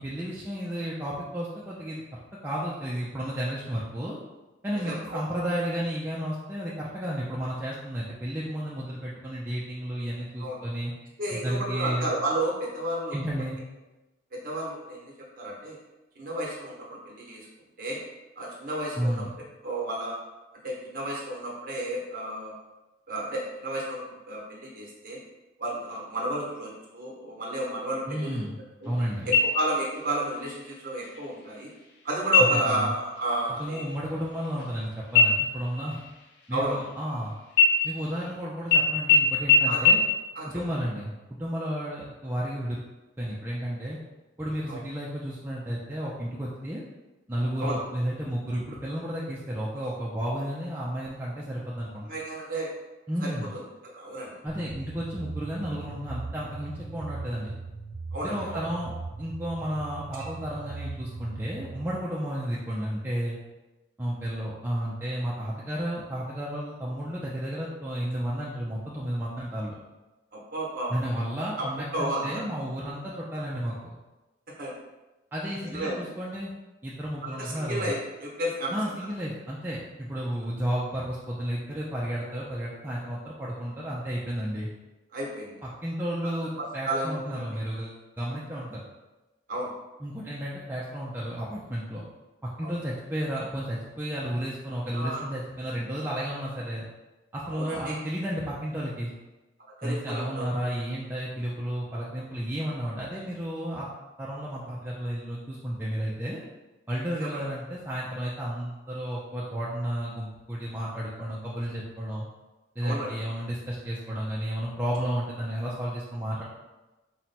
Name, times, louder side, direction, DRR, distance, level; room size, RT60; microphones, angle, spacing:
voice 1, 0.0-2.0 2.4-4.2 4.6-10.9 11.3-12.1 13.1-13.6 18.9-19.3 28.1-28.6 28.8-29.4 32.5-32.9 33.6-36.0 36.5-37.3 37.8-40.0 40.5-42.8 43.2-44.0 44.4-46.8 47.3-52.1 53.1-53.5 54.4-57.5 58.2-63.4 64.0-69.7 70.9-74.0 75.3-76.5 76.8-77.9 78.7-84.7 85.6-88.8 90.0-92.0 92.6-96.9 97.3-99.1 99.8-103.9 104.2-106.4 106.9-112.2 112.8-116.4, equal, 10° right, -6 dB, 0.4 m, -32 dB
voice 2, 4.9-5.2 10.4-10.6 11.2-13.2 14.3-15.8 16.2-17.5 17.8-18.0 18.4-19.2 19.6-20.2 20.6-22.5 23.1-25.2 25.6-28.4 28.8-28.9 29.5-31.7 32.0-33.8 36.5-36.8 39.7-39.8 40.4-40.5 44.7-44.8 47.6-47.8 52.0-52.7 53.2-54.3 58.1-58.6 70.3-71.1 71.6-71.7 71.9-72.4 74.6-74.7 75.7-76.0 77.2-78.8 85.1-85.6 86.6-87.5 89.5-89.7 92.6-92.8 95.0-95.2 97.5-98.0 99.8-100.5 107.2-107.4 112.8-113.1, right 1 dB, 45° right, -3 dB, 1.0 m, -32 dB
sound 1, 29.3-30.0 30.4-30.5 31.0-31.5 32.2-32.8 33.2-33.4 33.7-34.8 35.1-37.1 37.5-38.3 38.7-38.8 39.1-39.2 39.5-39.6 39.8-39.9, left 5 dB, 60° left, 0.6 m, -22 dB
sound 2, 54.5-61.9, right 4 dB, 80° right, 0.5 m, -39 dB
4.3 x 2.2 x 4.1 m, 1.1 s
head